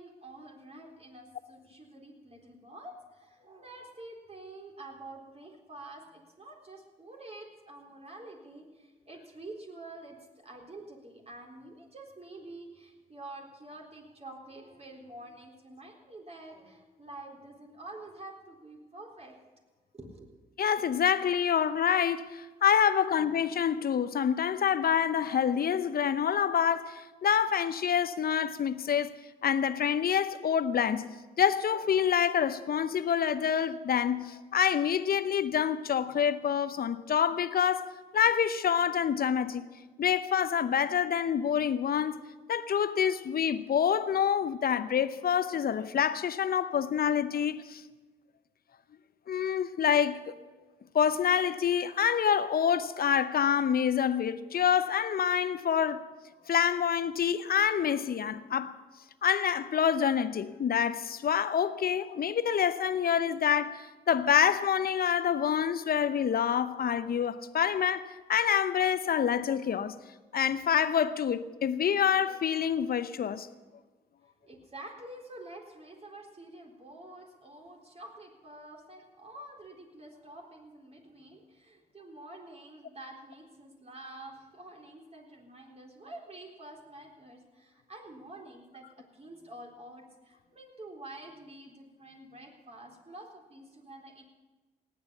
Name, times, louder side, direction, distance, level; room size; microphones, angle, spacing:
voice 1, 0.0-10.2 10.4-19.4 19.9-20.3 74.4-94.2, right 2 dB, 35° right, 3.9 m, -48 dB
voice 2, 20.6-29.1 29.4-31.1 31.4-39.6 40.0-42.2 42.5-47.8 49.3-50.3 50.9-56.0 56.5-58.8 59.2-69.9 70.3-73.5, left 8 dB, 55° left, 0.8 m, -27 dB
18.0 x 8.7 x 7.0 m
hypercardioid pair, 40°, 19 cm